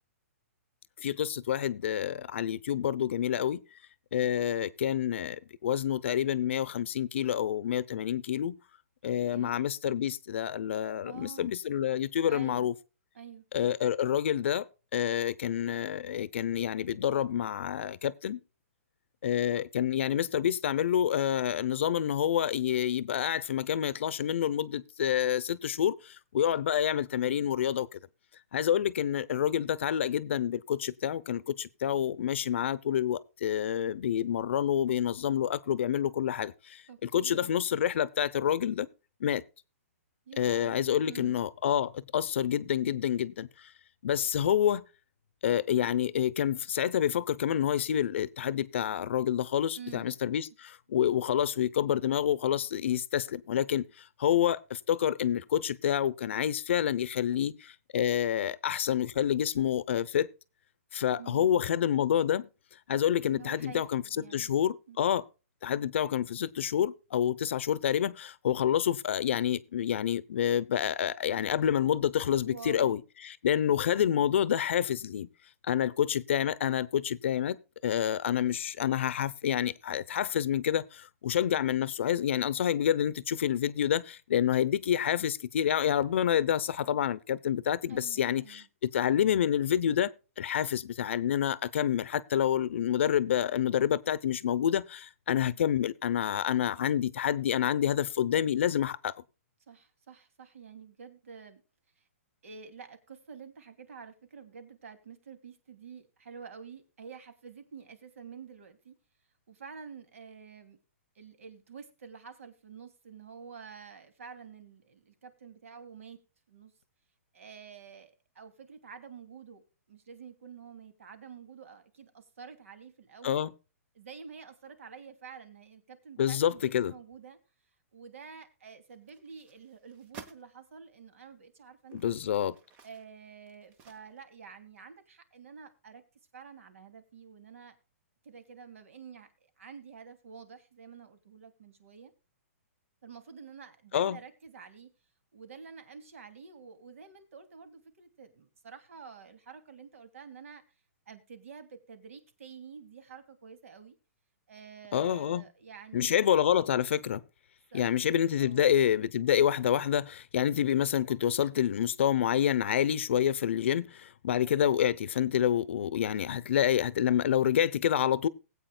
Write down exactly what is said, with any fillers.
في قصة واحد على اليوتيوب برضه جميلة أوي، آآ كان وزنه تقريبًا مِيّة وخمسين كيلو أو مِيّة وتمانين كيلو آآ مع مستر بيست ده ال مستر آه. بيست اليوتيوبر أيوه، المعروف. أيوه. آآ ال الراجل ده آآ كان كان يعني بيتدرّب مع كابتن آآ كان يعني مستر بيست عامل له آآ نظام إن هو ي يبقى قاعد في مكان ما يطلعش منّه لمدة ست شهور ويقعد بقى يعمل تمارين ورياضة وكده. عايز أقول لِك إن الراجل ده اتعلّق جدًا بالكوتش بتاعه، كان الكوتش بتاعه ماشي معاه طول الوقت، بيمرّنه، بينظّم له أكله، بيعمل له كل حاجة. الكوتش ده أوكي. في نُص الرحلة بتاعة الراجل ده مات. آآ ياه! عايز أقول لِك إمم. إنه آه، اتأثّر جدًا، جدًا، جدًا. بس هو آآ يعني آآ كان ف ساعتها بيفكّر كمان إن هو يسيب ال التحدّي بتاع الراجل ده خالص، بتاع إمم. مستر بيست و وخلاص ويكبّر دماغه وخلاص يستسلم، ولكن هو افتكر إن الكوتش بتاعه كان عايز فعلًا يخلّيه آآ أحسن ويخلّي جسمه آآ fit، فهو إمم. خَد الموضوع ده. عايز أقول لِك إن التحدّي بتاعه كان في ست يعني. شهور إمم. آه. التحدّي بتاعه كان في ست شهور أو تسع شهور تقريبًا، هو خلّصه في أ يعني يعني ب بقى يعني قبل ما المدة تخلص بكتير واو! أوي، لإنه خَد الموضوع ده حافز ليه. أنا الكوتش بتاعي ما أنا الكوتش بتاعي مات، آآ أنا مش أنا هاحف يعني اتحفّز من كده وشجّع من نَفْسه. عايز يعني أنصحِك بجد إن أنتِ تشوفي الفيديو ده، لإنه هيدّيكِ حافز كتير يع يا ربنا يدّيها الصحة طبعًا الكابتن بتاعتِك، بس أيوه، يعني أيوه. اتعلّمي من الفيديو ده الحافز بتاع إن أنا أكمّل، حتى لو المُدرِّب المُدرِّبة بتاعتي مش موجودة، أنا هاكمّل، أنا أنا عندي تحدّي، أنا عندي هدف قُدّامي لازم أحقّقه. صح، صح، صح. يعني بجد آآ لأ، القصة اللي أنت حكيتها على فكرة بجد بتاعة مستر بيست دي حلوة أوي، هي حفّزتني أساسًا من دلوقتي، وفعلًا آمم ال الtwist اللي حصل في النُص إن هو فعلًا ال ال الكابتن بتاعه مات في النُص، آآ أو فكرة عدم وجوده، مش لازم يكون إن هو مات، عدم وجوده أ أكيد أثّرت عليه في الأول، آه. زي ما هي أثّرت عليّا فعلًا، هي الكابتن بتاعتي ما بالضبط كانتش كده. موجودة، وده آآ سبِّب لي اله الهبوط اللي حصل، إنه أنا ما بقيتش عارفة أنزل. بالضبط. آآ فلأ، يعني عندك حق إن أنا أركّز فعلًا على هدفي، وإن أنا كده، كده بما إني ع عندي هدف واضح زي ما أنا قُلته لك من شوية، فالمفروض إن أنا ده اللي آه. أركّز عليه، وده اللي أنا أمشي عليه، و وزي ما أنت قُلت برضه فكرة الصراحة الحركة اللي أنت قُلتها إن أنا أبتديها بالتدريج تاني، دي حركة كويسة أوي. آه، آه. آآ مش عيب يعني ولا غلط على فكرة. ص يعني مش عيب إن أنتِ آه. تبدئي بتبدئي واحدة، واحدة، يعني أنتِ تبقي مثلًا كنتِ وصلتِ لمستوى معيّن عالي شوية في الgym وبعد كده وقعتِ، فأنتِ لو يعني هتلاقي هت لمّا لو رجعتِ كده على طول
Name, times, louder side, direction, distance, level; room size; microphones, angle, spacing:
voice 1, 1.0-3.6 4.1-8.6 9.0-12.7 13.5-14.6 14.9-18.4 19.2-28.0 28.5-38.9 39.2-39.4 40.4-43.5 44.0-44.8 45.4-53.9 54.2-60.3 60.9-62.5 62.9-65.2 65.6-75.3 75.6-77.6 77.8-90.1 90.4-99.1 123.2-123.5 126.2-126.9 131.9-132.5 143.9-144.2 154.9-155.5 155.9-157.2 157.7-168.3, left 10 dB, 55° left, 0.8 m, -28 dB
voice 2, 11.0-11.5 12.3-12.7 13.1-13.4 36.9-37.5 40.3-41.4 49.8-50.1 61.2-61.7 63.3-64.5 64.9-65.2 72.4-73.0 74.1-74.5 87.9-88.7 95.5-95.6 99.7-101.6 102.0-102.1 102.4-108.9 109.5-110.8 111.1-116.2 116.5-116.7 117.3-119.6 119.9-123.5 123.9-127.4 127.9-132.2 132.8-136.0 136.3-137.7 138.2-142.1 143.0-144.9 145.3-150.6 151.1-154.0 154.5-156.2 157.7-157.9 158.4-158.7, right 6 dB, 65° right, 2.7 m, -49 dB
sound 1, 128.9-130.5 131.1-131.2 131.8-134.4 134.8-134.9, right 5 dB, 20° right, 0.9 m, -54 dB
20.0 x 8.6 x 2.3 m
hypercardioid pair, 170°, 8 cm